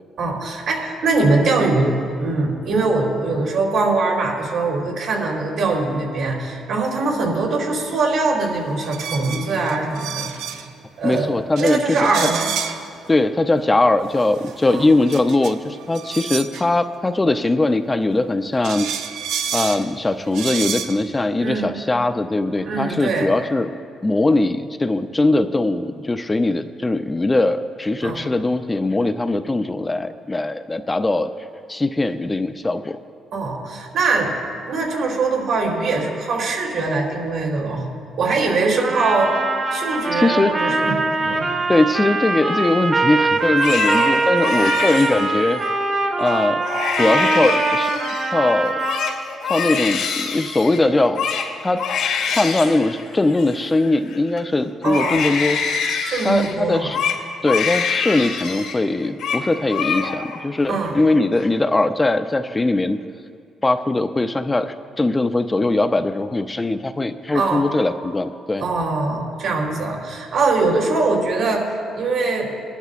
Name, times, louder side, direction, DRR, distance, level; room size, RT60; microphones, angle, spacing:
voice 1, 0.2-10.3 11.0-11.3 11.6-12.5 14.7-14.9 21.4-21.8 22.6-23.3 28.0-28.2 33.3-34.3 34.7-37.9 38.2-39.3 39.7-41.4 54.8-55.3 56.0-56.9 60.7-60.9 67.3-67.7 68.6-72.5, right 3 dB, 70° right, -1 dB, 3.0 m, -22 dB
sound 1, 8.8-10.7 11.1-11.2 11.6-12.9 14.2-16.7 18.1-18.2 18.6-19.9 20.3-21.0, right 8 dB, 90° right, 0.7 m, -29 dB
voice 2, 11.0-12.3 13.1-18.9 19.5-23.7 24.0-31.3 31.7-33.0 40.1-40.8 41.7-45.6 46.2-46.6 47.0-47.9 48.3-48.9 49.4-51.2 51.6-51.8 52.3-57.0 57.4-63.0 63.6-68.7, left 2 dB, 20° left, 9 dB, 0.5 m, -20 dB
Trumpet, 38.8-49.2, right 3 dB, 40° right, 1.6 m, -22 dB
Crying sobbing, 43.4-45.7 46.2-46.4 46.6-48.3 48.6-54.4 54.8-58.8 59.0-59.4 59.7-60.4 60.8-61.4, left 6 dB, 85° left, 1.6 m, -25 dB
21.0 x 12.0 x 2.5 m, 2.2 s
cardioid pair, 90°, 0 cm